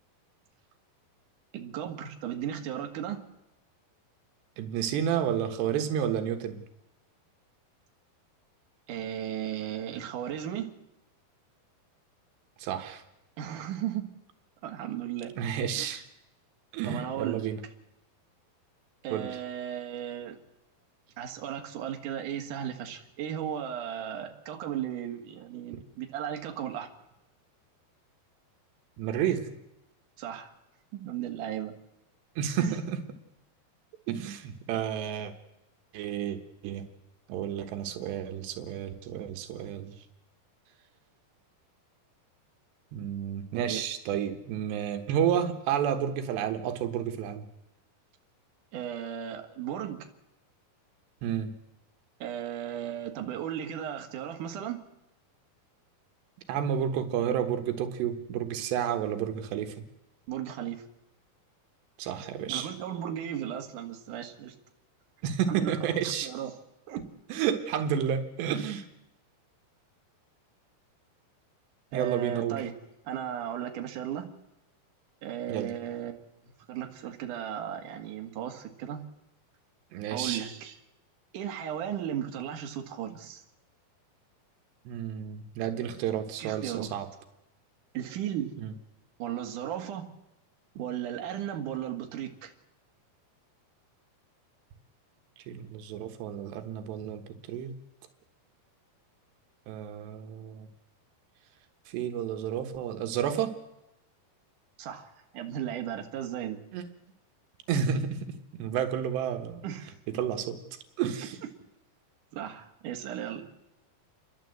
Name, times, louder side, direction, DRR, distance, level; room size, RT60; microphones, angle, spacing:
voice 1, 1.5-3.2 8.9-10.8 13.4-14.1 14.6-15.4 15.8-16.0 16.8-17.4 19.0-20.4 21.2-26.9 30.2-30.5 30.9-31.7 32.6-32.8 43.5-43.8 48.7-50.1 52.2-54.8 60.3-60.8 62.0-64.5 65.5-66.5 66.9-67.1 71.9-72.7 73.0-74.3 75.2-76.2 76.7-79.0 80.1-80.8 81.3-83.4 86.4-87.0 87.9-88.5 89.2-90.1 90.7-92.5 104.8-106.6 109.6-110.0 112.3-113.5, right 10 dB, 55° right, 3 dB, 3.0 m, -35 dB
voice 2, 4.6-6.6 12.6-13.0 15.4-16.0 16.7-17.6 19.1-19.3 29.0-29.4 32.4-33.0 34.1-35.3 35.9-36.4 36.6-36.9 37.3-39.9 42.9-47.5 51.2-51.5 56.5-59.8 62.0-62.7 65.2-66.3 67.3-68.9 71.9-72.6 75.5-75.7 79.9-80.5 84.9-87.1 88.6-88.7 95.5-97.2 97.5-97.7 99.7-100.7 101.9-103.5 106.7-106.8 107.7-108.2 108.6-109.6 110.1-110.6 111.0-111.4, right 9 dB, 90° right, 7 dB, 3.5 m, -31 dB
30.0 x 11.5 x 7.9 m, 0.91 s
omnidirectional pair, 4.8 m